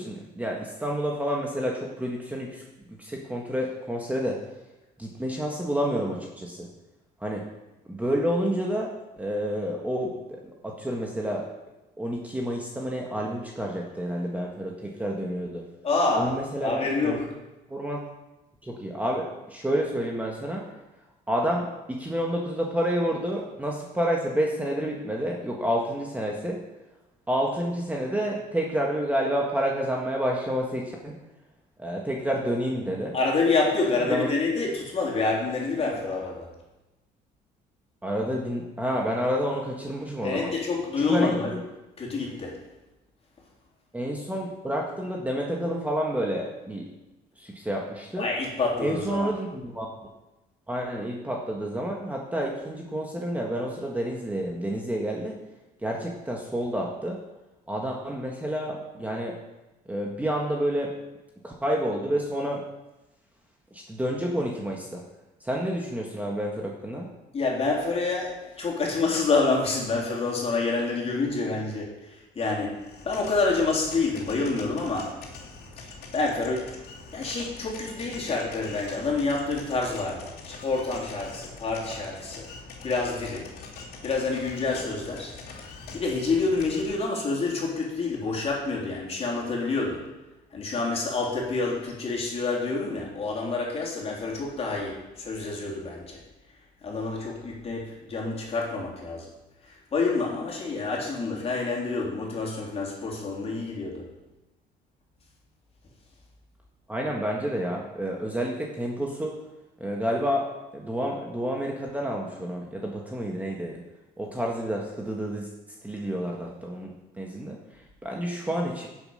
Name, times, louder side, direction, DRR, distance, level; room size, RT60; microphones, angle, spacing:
voice 1, 0.0-2.6 2.9-4.4 5.0-6.7 7.2-7.5 7.9-11.5 12.0-15.7 16.2-17.2 17.7-18.0 18.6-20.7 21.3-26.6 27.3-31.2 31.8-33.2 34.1-34.3 38.0-40.5 41.0-41.6 43.9-46.9 47.4-48.3 48.8-49.9 50.7-55.4 55.8-57.2 57.7-59.4 59.9-60.9 61.4-62.6 63.7-65.0 65.4-67.1 106.9-109.4 109.8-110.5 110.7-113.8 114.2-115.5 115.8-117.6 118.0-118.9, equal, 10° right, -1 dB, 1.6 m, -29 dB
voice 2, 15.8-17.3 33.1-36.5 40.2-41.5 42.0-42.6 48.2-49.3 67.3-75.2 75.8-76.8 77.1-82.5 82.8-83.5 84.0-85.4 85.9-90.1 90.5-96.2 96.8-99.3 99.6-104.1, left 3 dB, 35° left, -2 dB, 3.6 m, -28 dB
sound 1, 72.8-87.0, left 4 dB, 65° left, 3.0 m, -43 dB
11.5 x 7.5 x 5.7 m, 1.0 s
cardioid pair, 110°, 17 cm